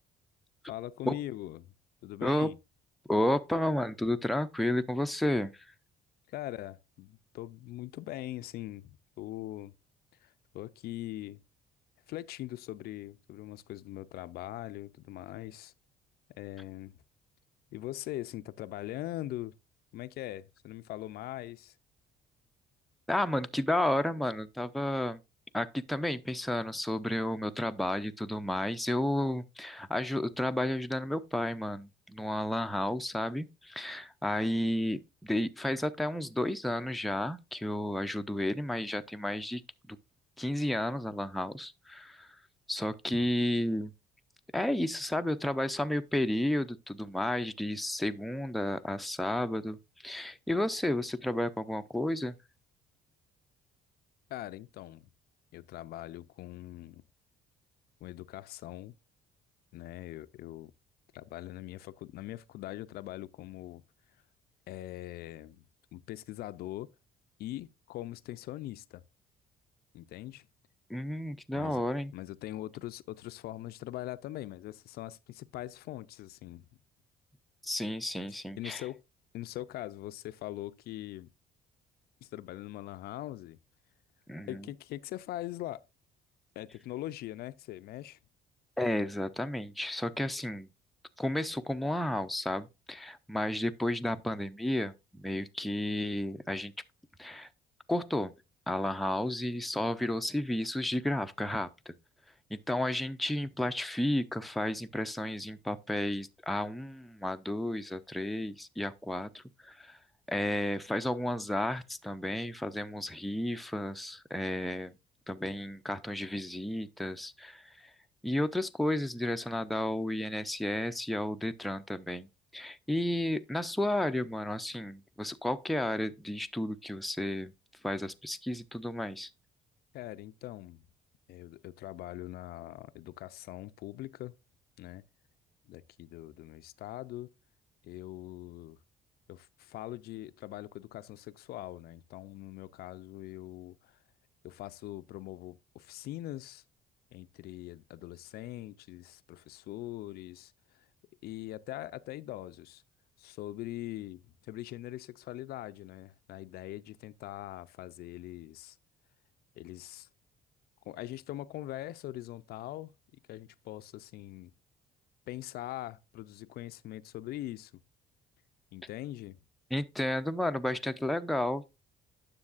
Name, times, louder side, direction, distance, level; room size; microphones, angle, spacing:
voice 1, 0.7-1.7 2.0-2.6 6.3-8.9 9.2-9.7 10.2-11.4 12.1-15.7 16.4-17.0 17.7-19.5 19.9-21.8 54.3-55.1 55.5-57.0 58.0-58.9 59.7-60.7 61.1-63.8 64.7-65.6 65.9-66.9 67.4-69.0 69.9-70.4 71.5-71.8 72.1-76.7 78.3-79.0 79.3-81.3 82.2-83.6 84.5-85.8 86.6-88.2 129.9-130.8 131.3-134.4 134.8-135.1 135.7-137.3 137.8-138.8 139.3-144.0 144.4-146.6 147.1-150.9 151.2-152.8 153.2-158.8 159.6-160.1 160.9-164.5 165.3-167.7 168.7-169.4, left 15 dB, 70° left, 0.4 m, -42 dB
voice 2, 3.1-5.7 23.1-25.2 25.5-39.6 39.9-40.0 40.4-42.4 42.7-43.9 44.5-52.4 70.9-72.1 77.6-78.8 84.3-84.7 88.8-90.7 91.2-96.7 97.2-97.5 97.9-98.3 98.7-101.9 102.5-110.0 110.3-114.9 115.3-117.9 118.2-127.5 127.8-129.3 169.7-171.7, left 1 dB, ahead, 0.5 m, -32 dB
9.6 x 6.8 x 2.4 m
cardioid pair, 110°, 17 cm